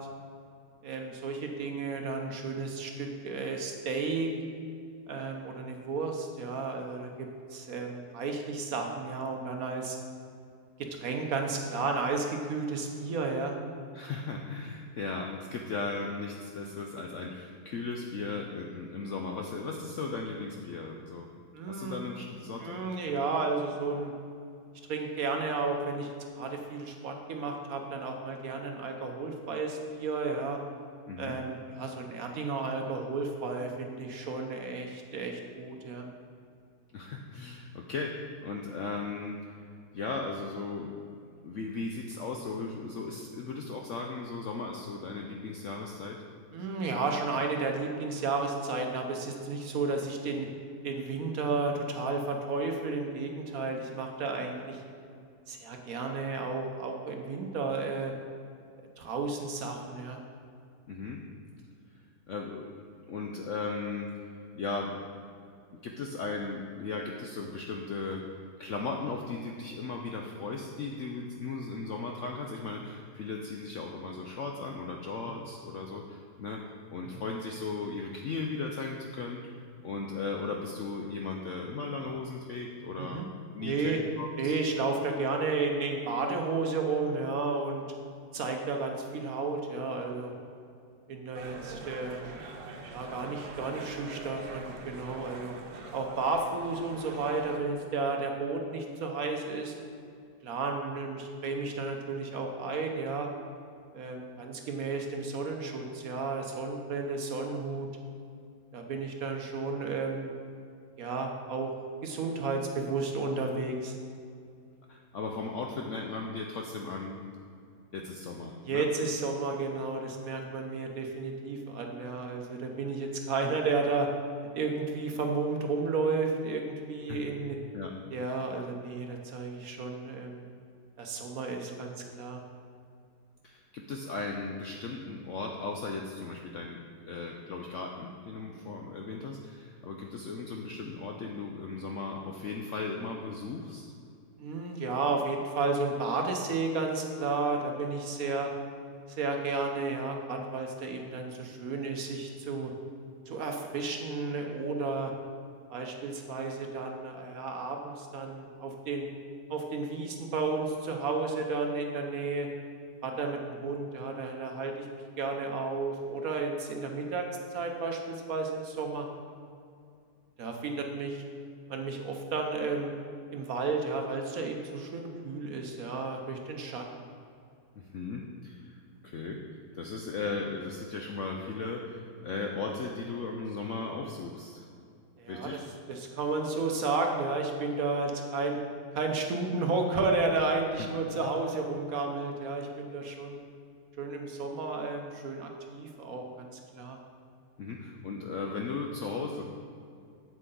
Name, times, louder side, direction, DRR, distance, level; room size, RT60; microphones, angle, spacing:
voice 1, 0.8-4.3 5.1-10.0 11.0-13.6 21.5-22.0 22.6-24.1 24.9-30.6 31.2-36.1 46.5-50.5 50.8-54.8 55.5-58.1 59.0-60.2 75.2-75.4 77.0-77.2 83.0-83.2 83.6-84.0 84.4-87.8 88.3-90.3 91.1-92.3 92.9-95.6 95.9-99.7 100.4-103.3 103.9-107.9 108.7-110.3 111.0-111.7 112.0-113.9 118.6-124.1 124.5-127.6 128.1-130.4 131.0-132.4 144.4-148.5 149.1-152.7 153.3-155.1 155.7-159.1 159.5-162.5 163.0-167.3 167.5-169.1 170.4-171.2 171.7-172.9 173.3-176.8 185.2-185.6 185.9-188.6 188.9-193.4 194.0-197.0, right 3 dB, 60° right, 3 dB, 1.0 m, -32 dB
voice 2, 13.9-21.3 21.7-22.8 31.1-31.4 36.9-39.5 39.9-41.1 41.4-46.2 60.9-61.3 62.3-62.7 63.1-64.3 64.6-65.0 65.8-68.2 68.6-76.6 76.9-79.5 79.8-83.2 83.5-84.6 114.9-117.2 117.9-118.9 127.1-127.3 127.7-127.9 133.4-143.9 177.8-179.4 179.7-184.6 185.3-185.6 190.8-190.9 197.6-199.5, left 4 dB, 75° left, 1 dB, 0.7 m, -37 dB
sound 1, 91.3-97.6, right 3 dB, 80° right, 1.4 m, -44 dB
7.9 x 7.5 x 3.8 m, 2.3 s
omnidirectional pair, 1.9 m